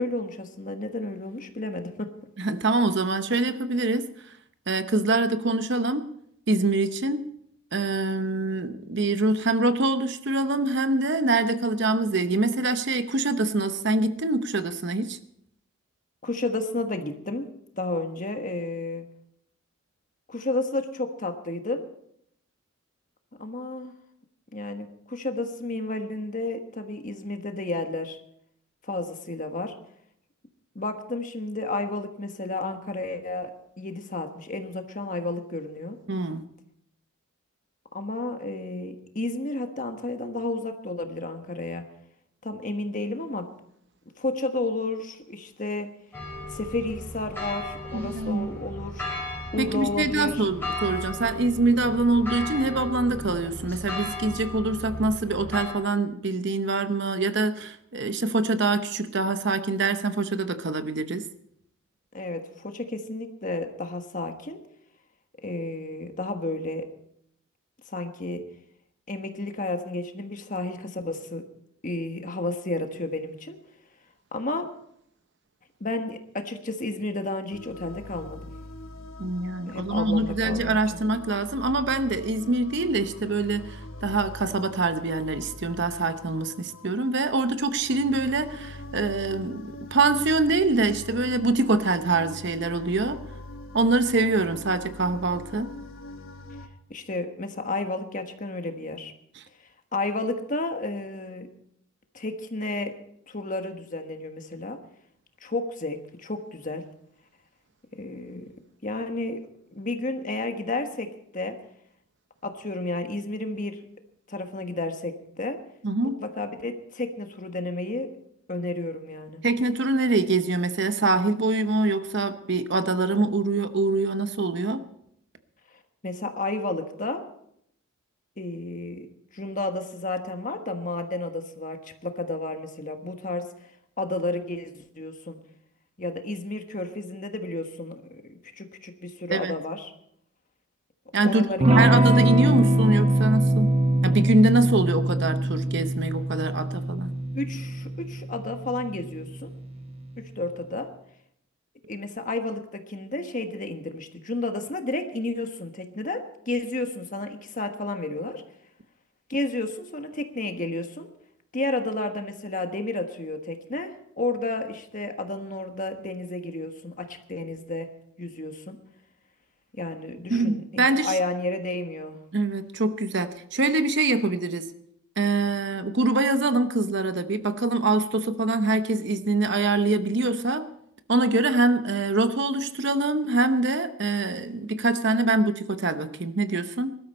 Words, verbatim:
Öyle olmuş aslında. Neden öyle olmuş bilemedim. Tamam, o zaman şöyle yapabiliriz. Ee, kızlarla da konuşalım İzmir için. Ee, bir rot hem rota oluşturalım hem de nerede kalacağımızla ilgili. Mesela şey, Kuşadası'na sen gittin mi Kuşadası'na hiç? Kuşadası'na da gittim daha önce. Ee, Kuşadası da çok tatlıydı. Ama yani Kuşadası minvalinde tabii İzmir'de de yerler fazlasıyla var. Baktım şimdi Ayvalık mesela Ankara'ya yedi saatmiş. En uzak şu an Ayvalık görünüyor. Hmm. Ama e, İzmir hatta Antalya'dan daha uzak da olabilir Ankara'ya. Tam emin değilim ama Foça'da olur, işte Seferihisar var, orası da ol- olur, Peki, Urla bir şey daha olabilir. sor- soracağım. Sen İzmir'de ablan olduğu için hep ablanda kalıyorsun. Mesela biz gidecek olursak nasıl bir otel falan bildiğin var mı? Ya da e, işte Foça daha küçük, daha sakin dersen Foça'da da kalabiliriz. Evet, Foça kesinlikle daha sakin, e, daha böyle sanki emeklilik hayatını geçirdiğim bir sahil kasabası e, havası yaratıyor benim için. Ama ben açıkçası İzmir'de daha önce hiç otelde kalmadım. Yani o Hep zaman onu ablamda güzelce kaldım. araştırmak lazım. Ama ben de İzmir değil de işte böyle daha kasaba tarzı bir yerler istiyorum. Daha sakin olmasını istiyorum. Ve orada çok şirin böyle e, pansiyon değil de işte böyle butik otel tarzı şeyler oluyor. Onları seviyorum, sadece kahvaltı. İşte mesela Ayvalık gerçekten öyle bir yer. Ayvalık'ta e, tekne turları düzenleniyor mesela. Çok zevkli, çok güzel. E, Yani bir gün eğer gidersek de atıyorum yani İzmir'in bir tarafına gidersek de Hı hı. mutlaka bir de tekne turu denemeyi öneriyorum yani. Tekne turu nereyi geziyor mesela? Sahil boyu mu yoksa bir adalara mı uğruyor, uğruyor nasıl oluyor? Mesela Ayvalık'ta e, Cunda Adası zaten var da Maden Adası var, Çıplak Ada var mesela. Bu tarz adaları geziyorsun. Ya da İzmir Körfezi'nde de biliyorsun e, küçük küçük bir sürü ada Evet. var. Yani dur, Oraları her adada geziyorsun. iniyor musun yoksa nasıl? Ya bir günde nasıl oluyor o kadar tur gezmek, o kadar ada falan? Üç, üç ada falan geziyorsun. Üç dört ada. E, mesela Ayvalık'takinde şeyde de indirmişti. Cunda Adası'na direkt iniyorsun tekneden. Geziyorsun. Sana iki saat falan veriyorlar. Geziyorsun sonra tekneye geliyorsun. Diğer adalarda mesela demir atıyor tekne. Orada işte adanın orada denize giriyorsun. Açık denizde yüzüyorsun. Yani düşün hiç Bence ş- ayağın yere değmiyor. evet, çok güzel. Şöyle bir şey yapabiliriz. Ee, gruba yazalım kızlara da bir. Bakalım Ağustos'a falan herkes iznini ayarlayabiliyorsa ona göre hem e, rota oluşturalım hem de e, birkaç tane ben butik otel bakayım. Ne diyorsun?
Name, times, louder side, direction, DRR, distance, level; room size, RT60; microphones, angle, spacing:
voice 1, 0.0-2.1 16.2-17.5 17.7-19.1 20.3-21.8 23.4-23.9 24.5-28.2 28.8-29.7 30.7-33.5 33.8-36.0 37.9-41.8 42.4-43.5 44.2-45.9 46.5-49.1 49.5-50.4 62.1-64.6 65.4-66.9 67.9-68.4 69.1-71.4 71.8-73.6 74.3-74.7 75.8-78.5 79.7-80.8 96.9-99.1 99.9-101.5 102.1-102.9 103.3-104.8 105.4-106.8 108.0-108.5 108.8-109.4 109.7-111.6 112.4-113.8 114.3-115.6 116.0-118.1 118.5-119.4 126.0-127.2 128.4-133.5 134.0-135.4 136.0-139.9 141.2-142.3 147.3-149.5 150.3-150.9 151.9-158.4 159.3-161.1 161.5-167.9 168.2-168.8 169.7-172.2, left 2 dB, 40° left, 6 dB, 1.4 m, -31 dB
voice 2, 2.4-4.1 4.7-6.1 6.5-7.3 7.7-15.2 36.1-36.4 47.9-48.5 49.6-61.2 79.2-93.2 93.7-95.7 115.8-116.2 119.4-124.8 139.3-139.5 141.1-143.8 144.0-147.1 170.3-171.2 172.3-174.7 175.2-180.7 181.1-187.0, right 2 dB, 55° right, 11 dB, 0.8 m, -24 dB
sound 1, 46.1-55.6, left 1 dB, 10° left, 4.6 m, -35 dB
sound 2, 77.5-96.7, left 1 dB, 75° left, 1.2 m, -42 dB
Electric guitar / Strum, 141.6-149.9, right 1 dB, 30° right, 0.9 m, -23 dB
20.0 x 12.5 x 4.3 m, 0.71 s
head